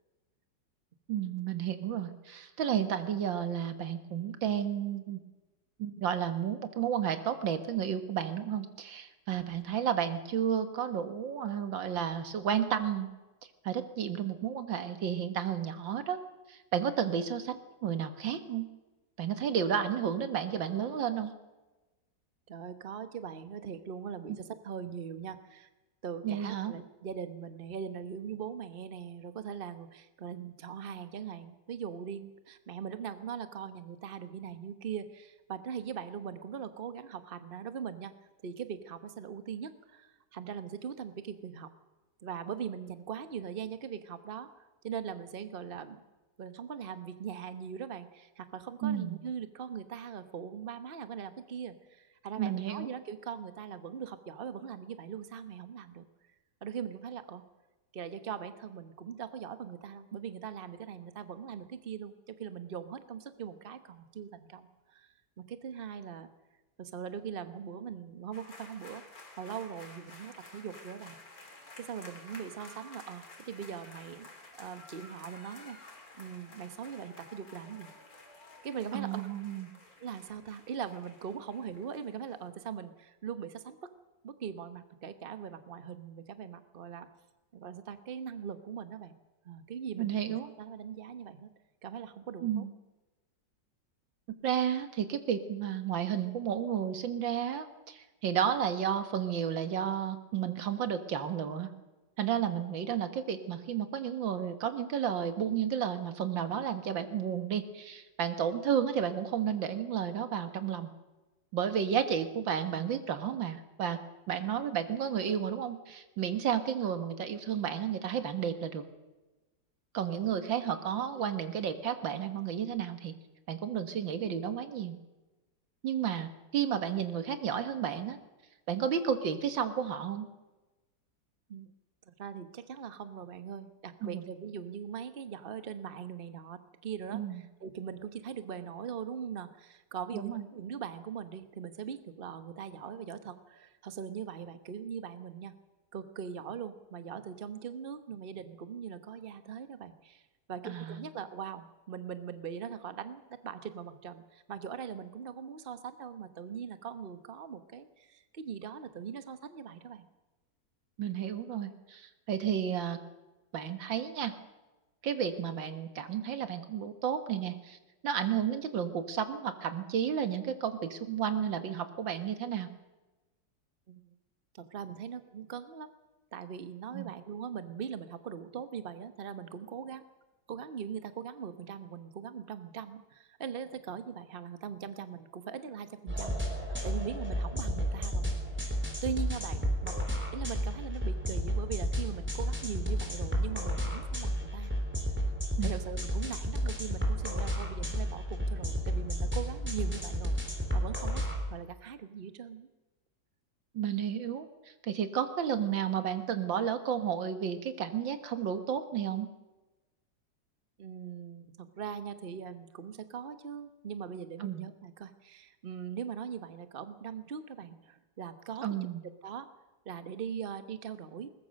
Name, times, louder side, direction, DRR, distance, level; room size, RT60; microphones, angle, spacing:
voice 1, 1.1-5.2 5.8-13.1 13.6-16.2 16.5-18.7 19.2-21.3 26.2-26.7 48.8-49.2 52.4-52.9 78.9-79.7 90.0-90.5 92.4-92.7 94.3-101.7 102.2-110.9 111.5-114.0 114.3-118.8 119.9-123.1 123.5-125.0 125.8-128.2 128.7-130.3 134.0-134.2 137.1-137.4 140.1-140.5 150.6-151.0 161.0-163.0 163.5-164.3 165.0-167.8 168.0-172.7 176.9-177.1 195.6-195.7 203.7-204.5 204.8-209.3 214.4-214.7 218.6-219.0, right 9 dB, 90° right, 9 dB, 2.2 m, -32 dB
voice 2, 22.5-25.7 26.0-38.1 38.4-41.7 42.2-46.0 46.4-56.1 56.6-57.4 57.9-66.3 66.8-69.0 69.4-71.2 71.8-75.8 76.1-77.9 78.6-79.2 80.0-83.9 84.2-87.1 87.5-89.1 89.4-91.5 91.8-92.7 102.9-103.0 131.5-131.7 132.1-145.5 145.9-150.2 150.5-160.0 173.9-174.1 174.6-175.9 176.3-180.0 180.5-189.9 190.3-194.7 195.6-200.4 200.7-202.7 210.8-218.8 219.2-219.5 219.8-221.3, right 7 dB, 35° right, 10 dB, 1.1 m, -41 dB
sound 1, 68.3-82.5, left 2 dB, 50° left, 3.4 m, -53 dB
sound 2, 186.1-201.4, equal, 5° right, 3.8 m, -32 dB
21.0 x 20.0 x 6.5 m, 1.1 s
omnidirectional pair, 2.0 m